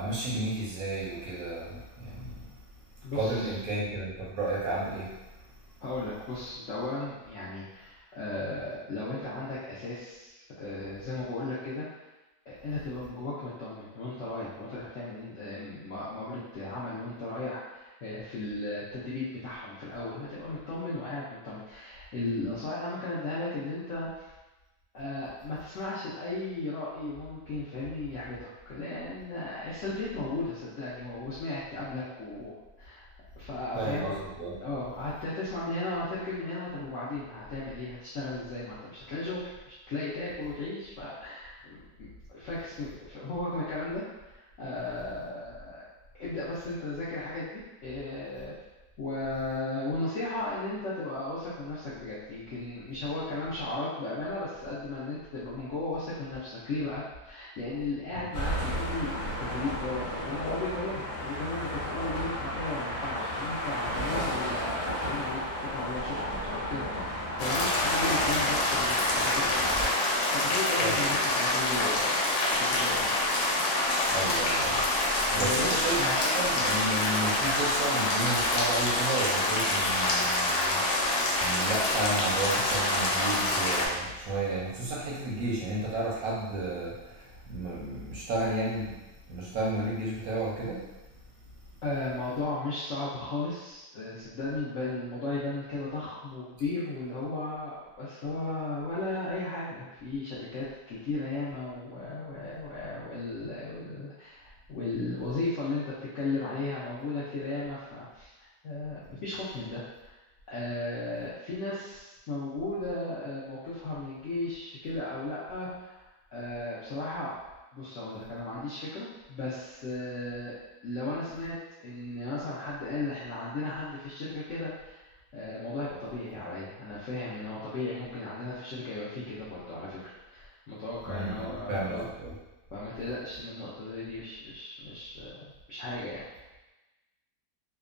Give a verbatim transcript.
همشي دنيتي ازاي وكده يعني قدر الامكان كده. انت برايك اعمل ايه؟ هقول لك بص، انت اولا يعني آه لو انت عندك اساس آه زي ما بقول لك كده، انت تبقى من جواك مطمن وانت رايح وانت رايح تعمل آه، م- مقابلة عمل، وانت رايح آه، في التدريب بتاعهم في الاول هتبقى مطمن وقاعد مطمن. النصائح اللي أنا ممكن اديها لك ان انت آه، ما تسمعش لأي رأي ممكن فاهمني يحبطك، لأن السلبيات موجودة صدقني، و- وسمعت قبلك و... فا- فاهم فاهم. قصدك اه. اه هت- هتسمع من هنا وهتركب من هنا، طب وبعدين هتعمل ايه؟ هتشتغل ازاي؟ ما انت مش هتلاقي شغل، مش هتلاقي تاكل وتعيش. ف فاكس فوقك من الكلام ده. آه، ابدأ بس انت ذاكر الحاجات دي. آه، و... والنصيحة ان انت تبقى واثق من نفسك بجد. يمكن مش هو كلام شعارات بأمانة، بس قد ما ان انت تبقى من جوه واثق من نفسك. ليه بقى؟ لان اللي قاعد معاك في التدريب دوت وانت هو بيكلمك بيكلمك انت بتتمرن ايه في مرحلة ما ينفعش ينفع تمام ولا خلينا نقول تطلع بيها شغل او كده. فاهمني؟ دي دي بس الفكرة. فتخيل واثق من نفسك على طول جوه. خد بالك. ايوه ايوه. بس انت شايف مثلا ان في فرصه ان الدنيا تتطور قوي كده، ولا شايف ان ان لا الموضوع مثلا موجود شويه يعني، خصوصا حته الجيش؟ يعني انت تعرف حد م- اشتغل يعني مشتغل من الجيش بتاعه او كده؟ آه، موضوع مش صعب خالص. آه، صدقني، بل الموضوع يبان كده ضخم وكبير واللي هو، بس هو ولا أي حاجة. في شركات كتيرة ياما و... و... و... وال... وال... والوظيفة اللي انت بتتكلم عليها موجودة كتير ياما. ف آه، مفيش خوف من ده. آه، في ناس موجودة آه، موقفها من الجيش كده أو لأ. أه بصراحة بص هقول لك أنا ما عنديش فكرة، بس أه لو أنا سمعت إن مثلا حد قال إحنا عندنا حد في الشركة كده، أه الموضوع يبقى طبيعي عليا. أنا فاهم إن هو طبيعي، ممكن عندنا في الشركة يبقى فيه كده برضه على فكرة. متوقع إن هو امم فاهم اه قصدك اه. فما تقلقش من النقطة دي. دي مش مش مش آه، مش حاجة يعني.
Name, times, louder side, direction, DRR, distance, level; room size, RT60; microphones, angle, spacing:
voice 1, 0.0-2.3 3.1-5.1 33.8-34.6 70.8-71.0 74.1-74.8 75.3-88.9 89.3-90.8 131.1-132.3, right 2 dB, 70° right, -5 dB, 0.9 m, -32 dB
voice 2, 3.0-3.6 5.8-11.9 12.5-24.3 24.9-33.1 33.4-34.2 34.6-45.9 46.1-48.5 49.0-65.4 65.7-72.1 72.4-73.4 74.2-74.4 75.3-76.1 91.8-108.3 108.6-110.2 110.5-116.0 116.3-117.3 117.7-120.5 120.8-132.1 132.7-136.3, left 2 dB, 75° left, -9 dB, 0.7 m, -36 dB
sound 1, 58.3-69.9, equal, 30° left, 0.6 m, -33 dB
sound 2, 67.4-83.9, left 1 dB, 90° left, 1.2 m, -26 dB
2.8 x 2.2 x 2.4 m, 1.1 s
omnidirectional pair, 1.8 m